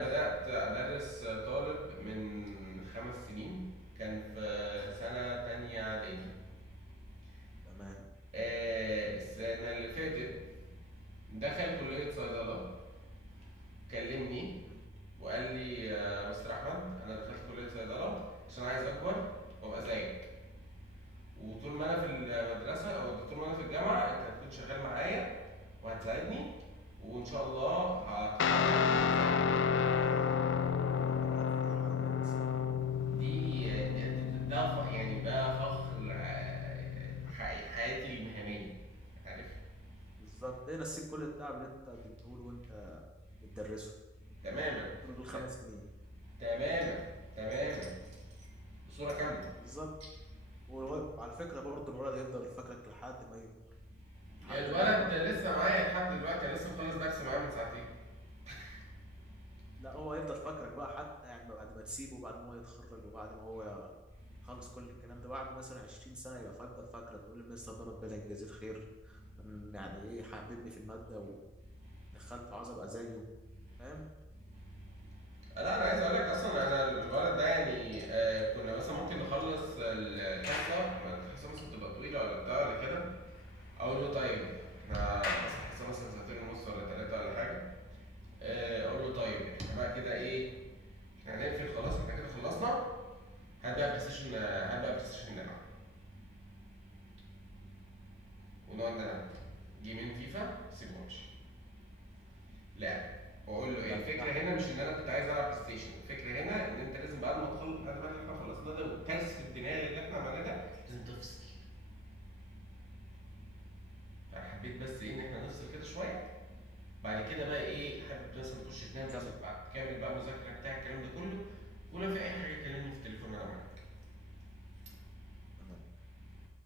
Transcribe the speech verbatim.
بدأت أدرس طالب من خمس سنين، كان في سنة تانية إعدادي. تمام. آه السنة اللي فاتت دخل كلية صيدلة، كلمني وقال لي يا مستر أحمد أنا دخلت كلية صيدلة عشان عايز أكبر وأبقى زيك، وطول ما أنا في المدرسة أو طول ما أنا في الجامعة أنت هتكون شغال معايا وهتساعدني وإن شاء الله هتكون يعني بقى فخر حياتي المهنيه. عارف بالظبط ايه نسيب كل التعب اللي انت بتقوله وانت بتدرسه. تماما طول خمس سنين. تماما تماما بصوره كامله. بالظبط. وعلى فكره برضه الولد يفضل فاكرك لحد ما يكبر. الولد لسه معايا لحد دلوقتي، لسه مخلص درس معايا من ساعتين. لا هو يفضل فاكرك بقى حتى يعني بعد ما تسيبه وبعد ما هو يتخرج وبعد ما هو خلص كل الكلام ده بعد مثلا عشرين سنه يبقى فاكر فاكره تقول لي مستر ده ربنا يجازيه الخير، يعني ايه حببني في الماده ودخلت عاوز ابقى زيه. فاهم؟ لا انا عايز اقول لك اصلا انا الولد ده يعني آه كنا مثلا ممكن نخلص الحصه، الحصه مثلا تبقى طويله ولا بتاع ولا كده، اقول له طيب احنا الحصه مثلا ساعتين ونص ولا ثلاثه ولا حاجه، آه اقول له طيب احنا بقى كده ايه احنا هنقفل خلاص، احنا كده خلصنا، هبدأ بلاي ستيشن هبدأ بلاي ستيشن نلعب ونقعد نلعب جيمين فيفا سيبه وامشي. لا واقول له ايه الفكره هنا مش ان انا كنت عايز العب بلاي ستيشن، الفكره هنا ان انت لازم بعد ما تخلص بعد ما احنا خلصنا ده الكارثه في الدماغ اللي احنا عملناه ده لازم تفصل. انا حبيت بس ايه ان احنا نفصل كده شويه، بعد كده بقى ايه حابب مثلا تخش تنام تكمل بقى المذاكره بتاع الكلام ده كله، ولو في اي حاجه كلمني في التليفون انا معاك.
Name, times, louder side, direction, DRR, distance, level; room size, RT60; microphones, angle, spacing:
voice 1, 0.0-3.6 4.0-6.3 8.3-10.3 11.3-12.6 13.9-14.5 15.2-18.2 18.5-19.3 19.6-20.1 21.4-25.3 25.8-26.5 27.0-29.3 33.1-36.7 37.3-38.7 39.2-39.4 44.4-44.9 46.4-47.0 47.4-47.9 49.0-49.5 54.4-57.9 58.5-58.8 75.6-83.1 83.8-84.5 84.9-87.6 88.4-90.4 91.3-92.8 93.6-95.5 98.7-99.2 99.8-101.2 102.8-103.0 103.5-110.6 110.9-111.3 114.3-116.2 117.0-121.4 121.9-123.5, right 1 dB, 40° right, -3 dB, 2.0 m, -37 dB
voice 2, 7.6-8.0 12.2-12.4 14.6-14.8 16.0-16.1 31.2-32.6 40.2-43.0 43.4-43.9 45.0-45.8 49.6-49.9 50.7-53.6 54.4-55.1 59.8-63.9 64.4-71.4 72.1-73.2 73.8-74.0 93.7-94.1 103.8-104.3 119.1-119.3 125.6-125.8, equal, 5° right, -1 dB, 1.2 m, -45 dB
Guitar, 28.4-37.3, left 6 dB, 80° left, 0.4 m, -32 dB
sound 1, 78.3-82.0 82.3-82.4 82.8-82.9 83.1-86.4 87.1-87.3, left 3 dB, 55° left, 1.3 m, -46 dB
9.0 x 4.9 x 4.4 m, 1.2 s
head